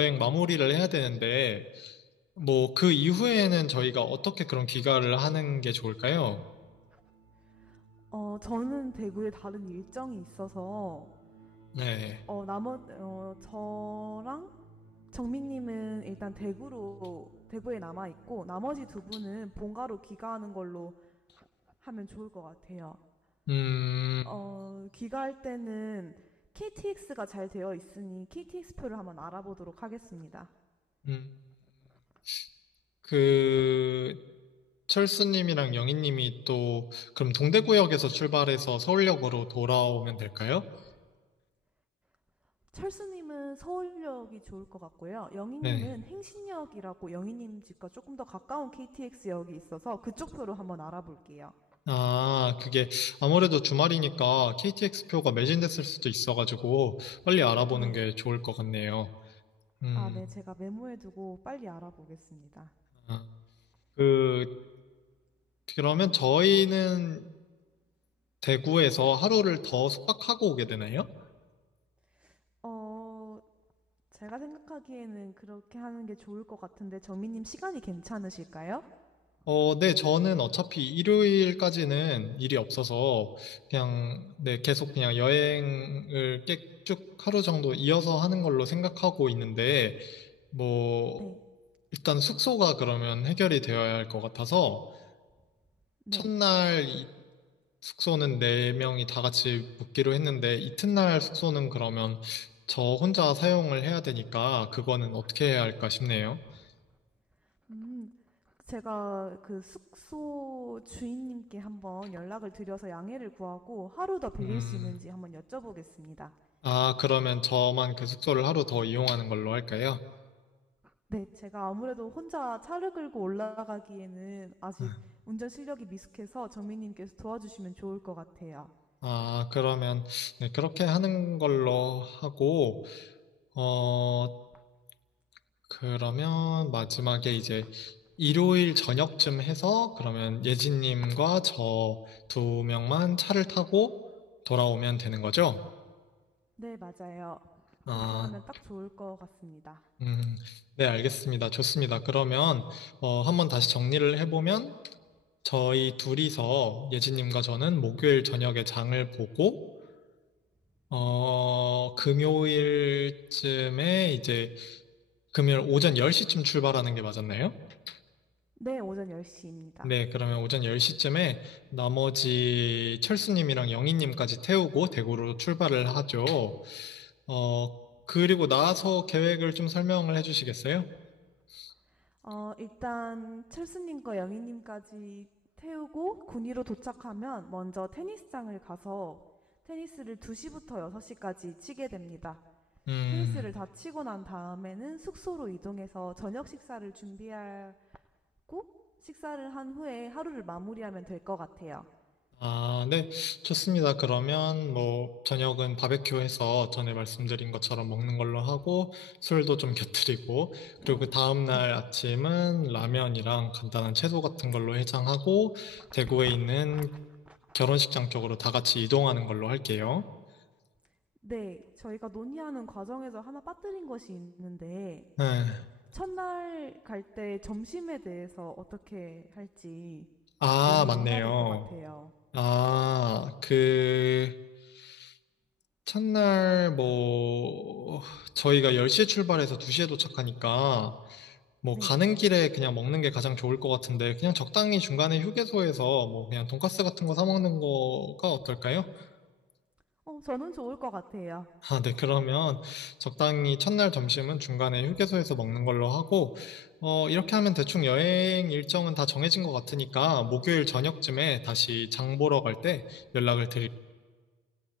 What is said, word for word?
여행 마무리를 해야 되는데 뭐 그 이후에는 저희가 어떻게 그런 귀가를 하는 게 좋을까요? 어, 저는 대구에 다른 일정이 있어서 네. 어, 나머 어, 저랑 정민님은 일단 대구로 대구에 남아 있고 나머지 두 분은 본가로 귀가하는 걸로 하면 좋을 것 같아요. 음, 어, 귀가할 때는 케이티엑스가 잘 되어 있으니 케이티엑스표를 한번 알아보도록 하겠습니다. 음, 그 철수님이랑 영희님이 또 그럼 동대구역에서 출발해서 서울역으로 돌아오면 될까요? 철수님은 서울역이 좋을 것 같고요. 네. 영희님은 행신역이라고 영희님 집과 조금 더 가까운 케이티엑스역이 있어서 그쪽 표로 한번 알아볼게요. 아, 그게 아무래도 주말이니까 케이티엑스 표가 매진됐을 수도 있어가지고 빨리 알아보는 네. 게 좋을 것 같네요. 아, 네. 음, 제가 메모해두고 빨리 알아보겠습니다. 아, 그, 그러면 저희는 대구에서 하루를 더 숙박하고 오게 되나요? 어, 제가 생각하기에는 그렇게 하는 게 좋을 것 같은데 정민님 시간이 괜찮으실까요? 어, 네, 저는 어차피 일요일까지는 일이 없어서 그냥, 네, 계속 그냥 여행을 깨- 쭉 하루 정도 이어서 하는 걸로 생각하고 있는데, 뭐, 네, 일단 숙소가 그러면 해결이 되어야 할 것 같아서, 네. 첫날 이- 숙소는 네 명이 다 같이 묵기로 했는데, 이튿날 숙소는 그러면 저 혼자 사용을 해야 되니까, 그거는 어떻게 해야 할까 싶네요. 음, 제가 그 숙소 주인님께 한번 연락을 드려서 양해를 구하고 하루 더 빌릴 수 음, 있는지 한번 여쭤보겠습니다. 아, 그러면 저만 그 숙소를 하루 더 이용하는 걸로 할까요? 네, 제가 아무래도 혼자 차를 끌고 올라가기에는 아직 운전 실력이 미숙해서 정민님께서 도와주시면 좋을 것 같아요. 아, 그러면, 네, 그렇게 하는 걸로 하고, 어, 그러면 마지막에 이제 일요일 저녁쯤 해서 그러면 예진님과 저 두 명만 차를 타고 돌아오면 되는 거죠? 네, 맞아요. 그렇게 아, 하면 딱 좋을 것 같습니다. 음, 네, 알겠습니다. 좋습니다. 그러면 어, 한번 다시 정리를 해보면 저희 둘이서 예진님과 저는 목요일 저녁에 장을 보고 어, 금요일쯤에 이제 금요일 오전 열 시쯤 출발하는 게 맞았나요? 네, 오전 열 시입니다. 네, 그러면 오전 열 시쯤에 나머지 철수님이랑 영희님까지 태우고 대구로 출발을 하죠. 어, 그리고 나서 계획을 좀 설명을 해주시겠어요? 어, 일단 철수님과 영희님까지 태우고 군위로 도착하면 먼저 테니스장을 가서 테니스를 두 시부터 여섯 시까지 치게 됩니다. 테니스를 음, 다 치고 난 다음에는 숙소로 이동해서 저녁 식사를 준비하고 식사를 한 후에 하루를 마무리하면 될 것 같아요. 아, 네, 좋습니다. 그러면 뭐 저녁은 바베큐 해서 전에 말씀드린 것처럼 먹는 걸로 하고 술도 좀 곁들이고 그리고 그 다음날 아침은 라면이랑 간단한 채소 같은 걸로 해장하고 대구에 있는 결혼식장 쪽으로 다 같이 이동하는 걸로 할게요. 네, 저희가 논의하는 과정에서 하나 빠뜨린 것이 있는데 네. 첫날 갈 때 점심에 대해서 어떻게 할지 아, 논의를 해야 될 것 맞네요. 같아요. 아, 그 첫날 뭐 저희가 열 시에 출발해서 두 시에 도착하니까 뭐 네. 가는 길에 그냥 먹는 게 가장 좋을 것 같은데 그냥 적당히 중간에 휴게소에서 뭐 그냥 돈까스 같은 거 사 먹는 거가 어떨까요? 어, 저는 좋을 것 같아요. 아, 네, 그러면 적당히 첫날 점심은 중간에 휴게소에서 먹는 걸로 하고 어, 이렇게 하면 대충 여행 일정은 다 정해진 것 같으니까 목요일 저녁쯤에 다시 장 보러 갈 때 연락을 드릴게요.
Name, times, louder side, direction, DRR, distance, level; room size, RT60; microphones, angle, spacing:
voice 1, 0.0-2.0 2.4-6.4 11.7-12.2 23.5-24.3 31.0-31.3 32.3-32.5 33.1-34.2 34.9-40.6 45.6-45.9 51.9-59.1 59.8-60.2 63.1-63.3 64.0-64.5 65.7-67.2 68.4-71.1 79.5-86.6 86.9-91.4 92.0-94.8 96.1-97.1 97.8-99.7 99.9-106.4 114.4-114.9 116.6-120.0 124.8-124.9 129.0-133.1 133.6-134.3 135.7-144.0 144.5-145.6 147.9-148.3 150.0-154.7 155.4-159.6 160.9-164.8 165.3-167.5 167.9-168.0 169.8-177.7 178.1-180.9 181.5-181.7 192.9-193.4 202.4-216.9 217.5-220.1 225.2-225.6 230.4-231.7 232.3-234.3 234.7-235.1 235.9-241.3 241.6-248.9 251.6-263.7, left 9 dB, 60° left, 12 dB, 0.9 m, -27 dB
sound 1, 5.6-19.4, right 4 dB, 80° right, 7.5 m, -55 dB
voice 2, 8.1-11.1 12.3-14.5 15.1-20.9 21.4-21.5 21.8-23.0 24.2-26.3 26.5-30.5 42.7-51.5 57.7-58.0 59.9-62.7 72.2-72.4 72.6-73.4 74.1-78.8 91.2-91.4 96.1-96.3 107.7-108.1 108.7-116.3 121.1-128.7 146.6-147.4 147.9-149.9 168.6-169.9 181.9-185.3 185.6-189.2 189.7-192.4 193.1-198.0 198.5-198.6 199.0-201.9 210.8-211.1 211.5-211.6 216.3-216.4 216.7-216.9 217.3-217.4 221.2-225.0 225.9-230.1 230.7-232.1 241.7-241.9 250.1-251.5, right 1 dB, 5° right, 11 dB, 0.8 m, -40 dB
29.5 x 18.5 x 8.7 m, 1.5 s
cardioid pair, 90°, 20 cm